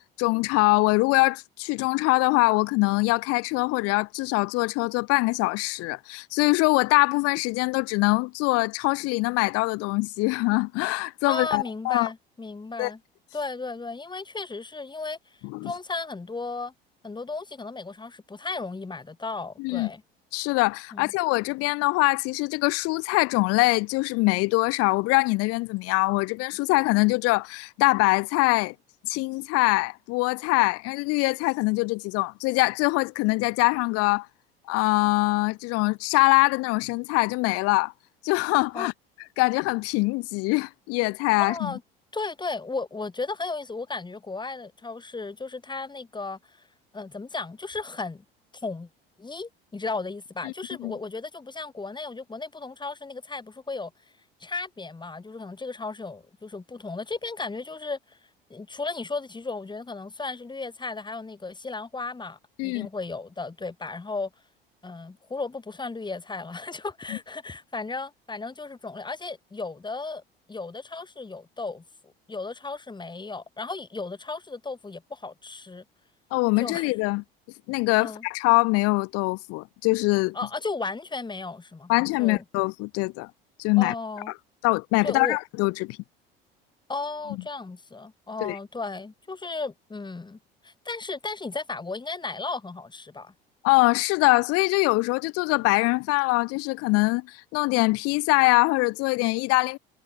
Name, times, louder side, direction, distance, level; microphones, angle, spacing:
voice 1, 0.2-12.1 12.8-12.9 15.4-15.7 19.6-19.9 20.3-28.7 29.0-34.3 34.7-37.9 38.2-38.9 39.4-41.7 50.8-50.9 62.6-62.9 76.3-77.2 77.7-80.4 81.9-83.3 83.6-83.9 84.6-86.0 88.4-88.6 93.6-99.8, left 24 dB, 55° left, 1.8 m, -23 dB
voice 2, 11.3-13.0 13.3-16.7 17.0-20.0 20.9-21.1 38.7-38.9 41.4-41.8 42.1-46.7 46.9-48.2 48.6-48.9 49.2-53.9 54.4-58.2 58.5-64.3 64.8-70.2 70.5-75.8 76.6-76.9 78.0-78.2 80.3-81.9 82.2-82.4 83.8-84.3 85.0-85.4 86.9-93.3, left 3 dB, 15° left, 4.1 m, -35 dB
figure-of-eight pair, 65°, 29 cm